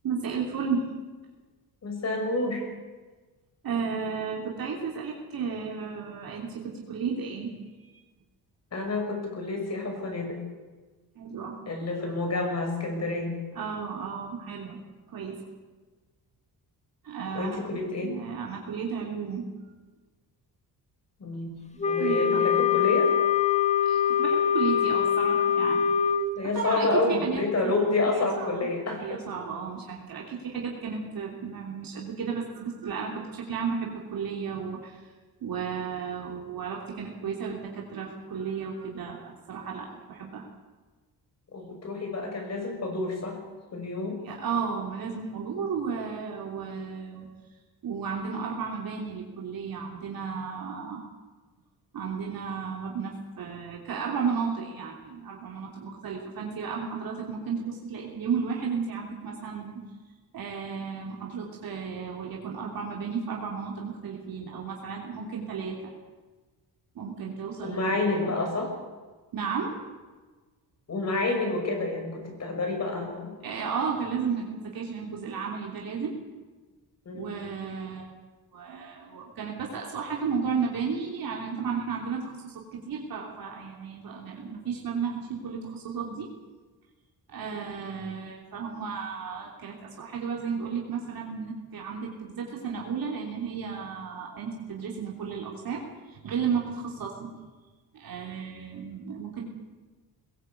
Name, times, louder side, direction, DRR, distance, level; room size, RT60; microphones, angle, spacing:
voice 1, 0.0-0.9 3.6-7.5 7.9-8.0 11.1-11.6 13.5-14.8 15.1-15.4 17.0-19.5 22.0-22.4 23.8-25.8 26.4-27.7 28.1-28.7 29.0-35.1 35.4-40.4 44.2-47.3 47.8-51.1 51.9-59.8 60.3-65.9 66.9-68.3 69.3-69.7 73.4-76.1 77.1-78.1 78.5-86.3 87.3-97.3 97.9-99.5, right 6 dB, 65° right, -1 dB, 3.3 m, -33 dB
voice 2, 1.8-2.7 8.7-10.4 11.7-13.3 17.3-18.2 21.2-21.6 21.8-23.1 26.3-29.2 41.5-43.4 43.7-44.2 67.6-68.7 70.9-73.3 77.0-77.4, left 2 dB, 40° left, 3 dB, 6.3 m, -29 dB
Wind instrument woodwind instrument, 21.8-26.3, left 8 dB, 15° left, 1.2 m, -23 dB
21.0 x 17.0 x 8.3 m, 1.3 s
cardioid pair, 130°, 39 cm